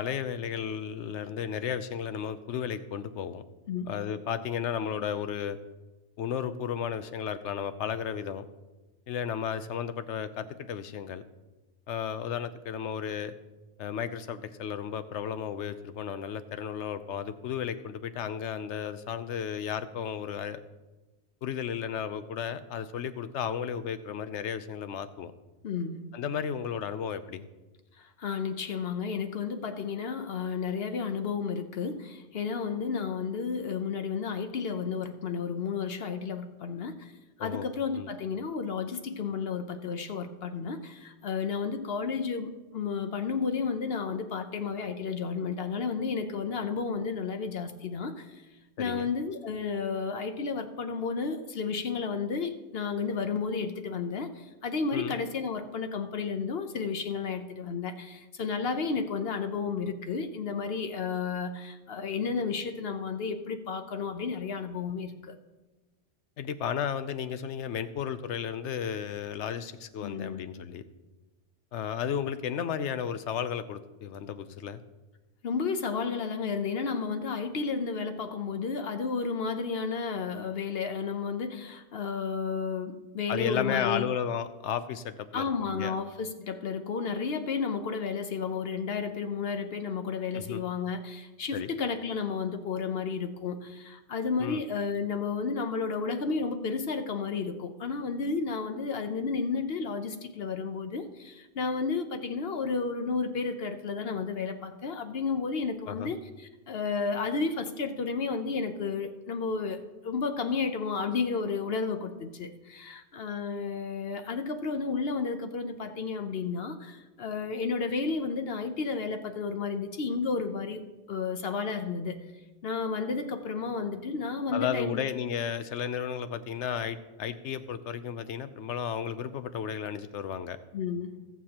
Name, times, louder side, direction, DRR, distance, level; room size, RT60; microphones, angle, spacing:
voice 1, 0.0-3.5 3.9-5.6 6.2-8.4 9.1-11.2 11.9-13.3 13.8-20.6 21.4-25.3 26.1-27.5 37.4-37.7 38.0-38.1 48.8-49.1 54.9-55.2 66.4-70.8 71.7-74.8 83.3-86.0 90.3-90.6 91.5-91.7 94.4-94.6 105.9-106.1 124.5-130.6, left 8 dB, 85° left, 12 dB, 1.0 m, -33 dB
voice 2, 25.6-26.2 28.0-37.1 37.4-48.4 48.8-65.3 70.0-70.4 75.4-84.1 85.3-120.8 121.1-122.2 122.6-125.0 130.7-131.2, left 5 dB, 60° left, 8 dB, 0.9 m, -32 dB
21.0 x 7.1 x 2.9 m, 1.2 s
omnidirectional pair, 1.2 m